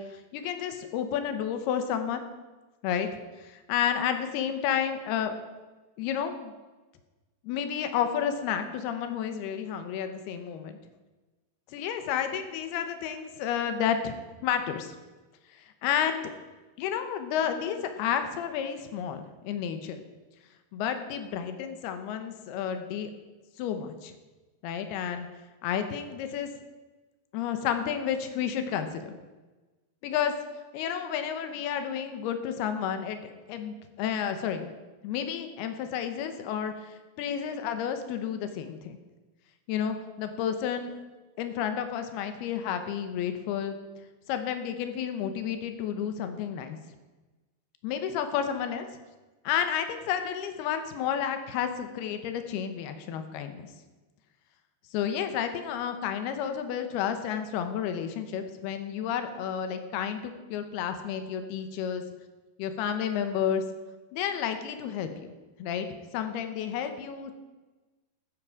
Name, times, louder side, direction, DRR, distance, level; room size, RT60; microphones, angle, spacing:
voice 1, 0.1-2.2 2.8-3.1 3.4-5.3 6.0-6.5 7.4-10.8 11.7-14.2 14.4-15.0 15.5-16.3 16.8-20.0 20.7-23.1 23.6-24.1 24.6-25.3 25.6-26.5 27.3-29.1 30.0-30.3 30.7-34.7 35.0-39.0 39.7-40.9 41.4-43.8 44.3-46.8 47.8-48.9 49.4-53.7 54.9-62.0 62.6-63.6 64.1-65.3 65.6-65.9 66.1-67.3, left 8 dB, 80° left, 8 dB, 2.9 m, -31 dB
13.5 x 9.1 x 4.9 m, 1.2 s
omnidirectional pair, 4.7 m